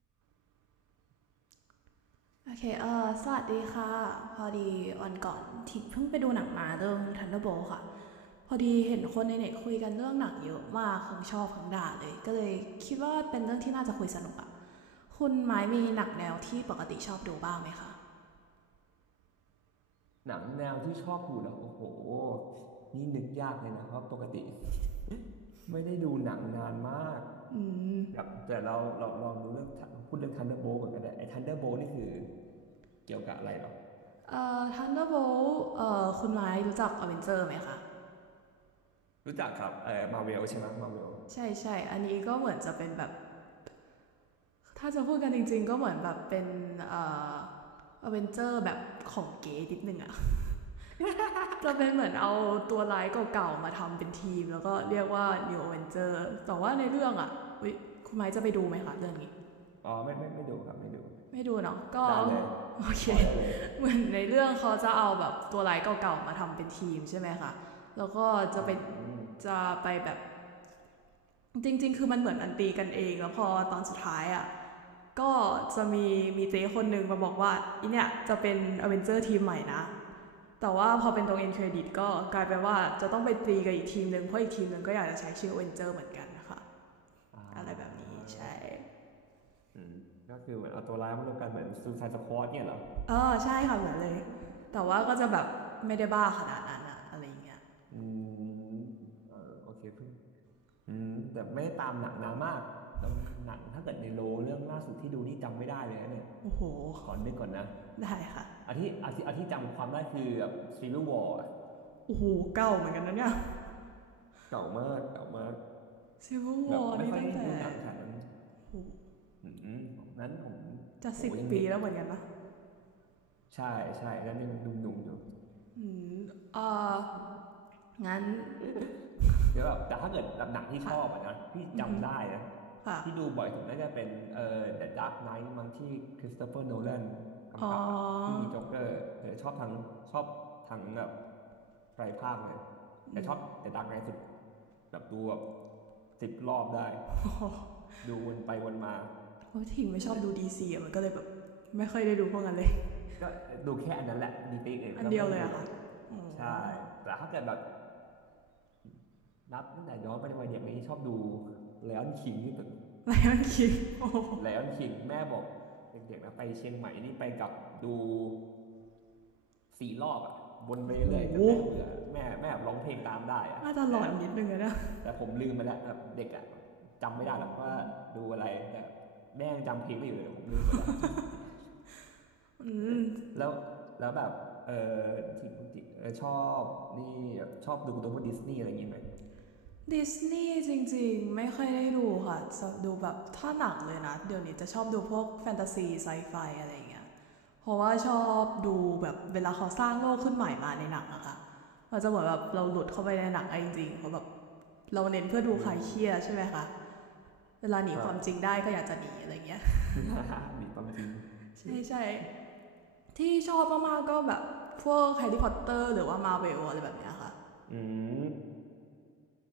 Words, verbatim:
โอเคเออสวัสดีค่ะพอดีวันก่อนทิกเพิ่งไปดูหนังมาเรื่อง Thunderbolt ค่ะพอดีเห็นคนในเน็ตคุยกันเรื่องหนังเยอะมากทั้งชอบทั้งด่าเลยก็เลยคิดว่าเป็นเรื่องที่น่าจะคุยสนุกอะคุณไม้มีหนังแนวที่ปกติชอบดูบ้างไหมคะหนังแนวที่ชอบดูแล้วโอ้โหนี่นึกยากเลยนะเพราะปกติไม่ได้ดูหนังนานมากอืมแบบแต่เราเราลองดูเรื่องพูดเรื่อง Thunderbolt ก่อนก็ได้ไอ้ Thunderbolt นี่คือเกี่ยวกับอะไรหรอเอ่อ Thunderbolt เอ่อคุณไม้รู้จัก Avenger ไหมคะรู้จักครับเอ่อ Marvel ใช่ไหม Marvel ใช่ใช่อันนี้ก็เหมือนจะเป็นแบบถ้าจะพูดกันจริงๆก็เหมือนแบบเป็นเอ่อ Avenger แบบของเก๋นิดนึงอะจะเป็นเหมือนเอาตัวร้ายเก่าๆมาทำเป็นทีมแล้วก็เรียกว่า New Avenger แต่ว่าในเรื่องอ่ะคุณไม้จะไปดูไหมคะเรื่องนี้อ๋อไม่ไม่ไม่ดูครับไม่ดูไม่ดูเนาะก็โอเคเหมือนในเรื่องเขาจะเอาแบบตัวร้ายเก่าๆมาทำเป็นทีมใช่ไหมคะแล้วก็จะเป็นจะไปแบบจริงๆคือมันเหมือนอันตีกันเองแล้วพอตอนสุดท้ายอ่ะก็จะมีมีเจ๊คนหนึ่งมาบอกว่าอีเนี่ยจะเป็นอเวนเจอร์ทีมใหม่นะแต่ว่าพอเป็นตรงเอ็นเครดิตก็กลายเป็นว่าจะต้องไปตีกับอีกทีมหนึ่งเพราะอีกทีมหนึ่งก็อยากจะใช้ชื่ออเวนเจอร์เหมือนกันนะคะอะไรแบบนี้ใช่ก็คือเหมือนเอาตัวร้ายมารวมกันเหมือนซูซายสควอดเนี่ยเหรอเออใช่ค่ะเหมือนเลยแต่ว่าก็จะแบบไม่ได้บ้าขนาดนั้นอะอะไรเงี้ยอืมเออโอเคเพิ่งอืมแต่ไม่ได้ตามหนังนานมากหนังถ้าเกิดในโลเรื่องล่าสุดที่ดูนี่จำไม่ได้เลยนะเนี่ยโอ้โหขอนึกก่อนนะได้ค่ะอาที่อาที่อาที่จำความได้คือแบบ Civil War โอ้โหเก่าเหมือนกันนะเนี่ยเก่ามากเก่ามาก Civil War นี่ตั้งแต่โอ้โหนั้นผมจะสิบปีแล้วเหมือนกันปะใช่ใช่แล้วยังหนุ่มๆอยู่อืมอ่างั้นเดี๋ยวแบบแต่ถ้าเกิดหนังที่ชอบอะนะพี่จำได้นะที่ดูบ่อยสุดน่าจะเป็นเอ่อ The Dark Knight มั้งที่คริสโตเฟอร์โนแลนกำกับที่มีโจ๊กเกอร์เออชอบทั้งชอบทั้งแบบไตรภาคเลยแต่ชอบ The Dark Knight สุดแบบดูแบบสิบรอบได้ดูวนไปวนมาเพราะถิ่งไม่ชอบดู ดี ซี อ่ะมันก็เลยแบบไม่ค่อยได้ดูพวกนั้นเลยก็ดูแค่อันนั้นแหละดีเทคเองอันเดียวเลยอ่ะใช่แต่ถ้าเกิดแบบนับตั้งแต่ย้อนไปในวัยเด็กนี้ชอบดูไลออนคิงที่สุดไลออนคิงไลออนคิงแม่บอกเด็กๆนะไปเชียงใหม่นี่ไปกับดูสี่รอบอ่ะบนไปเลยแต่แม่เบื่อแม่แม่ร้องเพลงตามได้อ่ะน่าจะหลอนนิดนึงนะแต่ผมลืมไปแล้วแบบเด็กอ่ะจำไม่ได้หรอกว่าดูอะไรแต่แม่ยังจำเพลงไม่อยู่เลยผมลืมไปแล้วแล้วแบบเออจริงจริงชอบนี่ชอบดูตัวพวกดิสนีย์อะไรอย่างงี้ไหมดิสนีย์จริงๆไม่ค่อยได้ดูค่ะดูแบบถ้าหนังเลยนะเดี๋ยวนี้จะชอบดูพวกแฟนตาซีไซไฟอะไรอย่างเงี้ยเพราะว่าชอบดูแบบเวลาเขาสร้างโลกขึ้นใหม่มาในหนังอะค่ะมันจะเหมือนแบบเราหลุดเข้าไปในหนังจริงๆเพราะแบบเราเน้นเพื่อดูคลายเครียดใช่ไหมคะเวลาหนีความจริงได้ก็อยากจะหนีอะไรเงี้ยหนีความจริงใช่ใช่ที่ชอบมากๆก็แบบพวกแฮร์รี่พอตเตอร์หรือว่ามาร์เวลอะไรแบบเนี้ยค่ะอืม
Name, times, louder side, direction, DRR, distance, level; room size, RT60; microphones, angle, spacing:
voice 1, 2.5-14.3 14.7-17.9 27.5-28.1 34.3-37.8 41.4-43.1 44.8-47.5 48.0-48.8 49.0-51.0 51.6-57.3 57.6-57.8 58.0-59.3 61.3-62.4 62.8-68.8 69.4-70.2 71.5-74.5 75.2-79.9 80.6-86.6 87.6-88.8 93.1-94.2 94.7-95.4 95.8-97.6 103.1-103.2 106.4-107.1 108.0-108.5 112.1-113.4 114.4-114.5 116.2-117.8 118.7-118.9 121.0-122.2 125.8-127.1 128.0-128.5 129.2-129.5 130.9-131.0 131.7-132.0 132.8-133.1 137.6-138.5 143.1-143.4 147.2-147.6 147.9-148.1 149.5-151.1 151.7-152.8 153.1-153.2 155.0-155.6 156.1-156.8 163.1-164.4 170.9-171.6 173.6-174.9 177.3-177.9 180.5-181.1 181.9-182.2 182.6-183.1 189.9-197.1 197.6-201.4 201.9-204.2 204.9-206.7 207.6-210.1 211.0-211.1 211.7-212.2 213.2-214.4 214.8-217.3, right 8 dB, 85° right, 8 dB, 0.5 m, -32 dB
voice 2, 20.2-22.4 22.9-24.5 25.1-25.3 25.7-27.2 28.1-32.3 33.1-33.7 39.3-41.2 51.0-51.6 59.8-61.1 62.0-62.5 63.1-63.6 68.6-69.3 87.3-88.5 89.7-90.0 90.3-92.8 94.3-94.4 94.9-95.0 97.9-100.2 100.9-102.6 103.0-106.3 107.0-107.7 108.7-111.5 114.5-115.6 116.7-118.2 119.4-120.8 121.2-121.7 123.5-125.2 127.1-127.3 128.6-132.5 133.0-138.0 138.3-139.8 140.1-140.3 140.6-141.1 142.0-142.6 143.1-144.2 144.9-145.4 146.2-147.0 148.0-149.1 150.0-150.2 150.6-150.7 153.2-155.6 156.3-157.6 158.8-158.9 159.5-161.5 161.8-162.7 164.4-165.5 165.9-168.3 169.8-170.3 170.6-173.6 173.9-174.1 175.0-176.6 177.0-178.9 179.3-181.1 182.9-183.0 183.3-184.4 184.7-189.0 205.5-205.9 207.9-208.1 209.9-211.2 211.6-211.8 212.2-212.3 217.7-218.3, right 5 dB, 55° right, 8 dB, 0.7 m, -38 dB
12.0 x 5.7 x 4.4 m, 2.3 s
cardioid pair, 125°, 30 cm